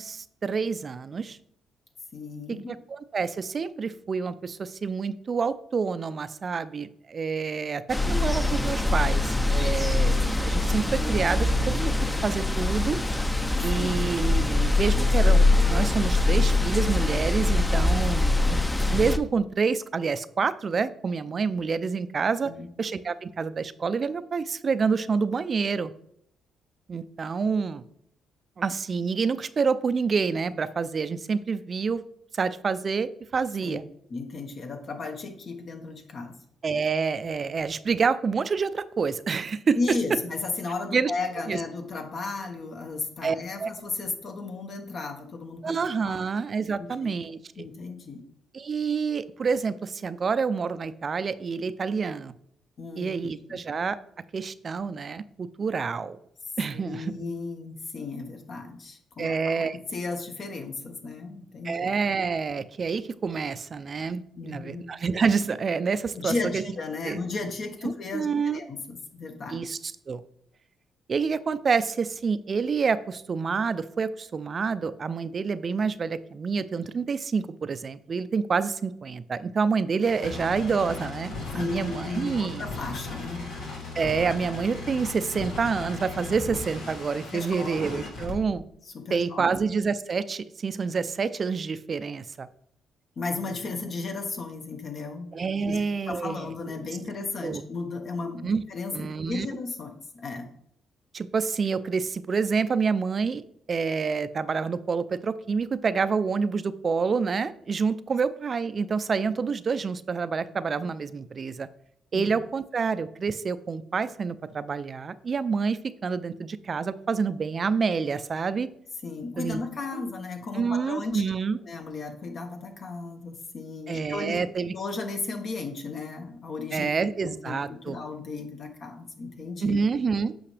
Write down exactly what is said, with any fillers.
três anos. Que que Sim. acontece, eu sempre fui uma pessoa, assim, muito autônoma, sabe, eh, até porque eu morava com os meus pais, eh, a gente sempre foi criada que todo mundo tem que fazer tudo, e mesmo que eram nós somos três filhas mulheres, então, mesmo com três aliás quatro, né, com minha mãe, mulheres em casa, Sim. eu chegava em casa da escola e via meu pai esfregando o chão do banheiro. Então, assim, ninguém nunca esperou por ninguém, né, pra fazer, a gente sempre viu, precisava de fazer e fazia. Sim, entendi, era trabalho de equipe dentro de casa. É, é, é, a gente brigava com um monte de outra coisa. Isso, mas assim, na hora do Menos pega, com isso. né, do trabalho, as É. tarefas, vocês todo mundo entrava, todo mundo participava. Aham, Entendi, exatamente. entendi. E, por exemplo, assim, agora eu moro na Itália e ele é italiano, e aí Hum. entra já a questão, né, cultural. Sim, sim, é verdade. Começa a É. aparecer as diferenças, né, entendi. É, que é aí que começa, né, na ver Uhum. na verdade isso é nessa Dia a situação que a gente dia, né, vê. no dia a dia que tu vê as Uhum. diferenças, verdade. Isso. E aí que que acontece, assim, ele é acostumado foi acostumado a mãe dele é bem mais velha que a minha, eu tenho trinta e cinco, por exemplo, e ele tem quase cinquenta, então a mãe dele é já idosa, né, a minha Sim, outra mãe faixa, né. é, a minha mãe tem sessenta anos, vai fazer sessenta agora em É fevereiro, jovem, então super tem quase jovem. dezessete sim, são dezessete anos de diferença. Mais uma diferença de gerações, entendeu. Isso que tu tá É, falando, né, bem interessante, isso. muda é uma diferença de Uhum. gerações, é. Tipo assim, eu cresci, por exemplo, a minha mãe, eh, trabalhava no polo petroquímico e pegava o ônibus do polo, né, junto com meu pai, então saíam todos os dois juntos pra trabalhar, que trabalhavam na mesma empresa. Ele é o Uhum. contrário, cresceu com o pai saindo pra trabalhar e a mãe ficando dentro de casa fazendo bem a Amélia, sabe, Sim, cuidando da casa, né, como o padrão antigo, uhum. né, a mulher cuidava da casa, sim. Então ele É, teve já nesse ambiente, né, a origem É, exato. cultural dele, da casa, entendi. Uhum.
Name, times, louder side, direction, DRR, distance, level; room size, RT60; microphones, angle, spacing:
voice 1, 0.0-1.4 2.5-11.9 12.2-13.0 13.6-18.6 18.9-22.5 22.8-25.9 26.9-27.8 28.6-32.0 32.3-33.8 36.6-39.8 40.9-41.1 41.5-41.6 43.2-43.7 45.6-47.4 48.5-52.3 53.0-54.0 54.3-56.2 56.6-57.1 59.2-59.8 61.6-66.6 67.0-67.2 67.8-68.6 69.5-70.2 71.1-82.7 84.0-88.6 89.1-92.5 95.3-96.5 97.4-97.6 98.4-98.6 98.9-99.5 101.1-103.4 103.7-111.7 112.1-118.7 119.4-119.6 119.9-120.1 120.6-121.6 123.9-124.7 126.7-128.0 129.6-130.3, right 5 dB, 40° right, 13 dB, 0.4 m, -28 dB
voice 2, 2.1-2.7 13.7-14.0 22.4-22.7 33.6-33.8 34.1-36.3 39.7-45.8 46.0-46.3 46.8-47.1 47.6-48.2 52.8-53.1 53.5-53.6 56.7-59.4 59.9-61.9 64.4-64.8 66.1-68.3 68.5-69.6 81.5-83.5 87.3-87.8 88.9-89.5 93.2-95.3 95.6-95.8 96.1-100.5 112.1-112.3 119.0-121.2 121.6-124.4 124.7-129.8, left 3 dB, 55° left, 5 dB, 1.3 m, -34 dB
sound 1, 7.9-19.2, left 2 dB, 15° left, 0.6 m, -23 dB
sound 2, 80.0-88.3, left 3 dB, 85° left, 2.6 m, -37 dB
8.5 x 5.6 x 3.3 m, 0.70 s
cardioid pair, 90°, 0 cm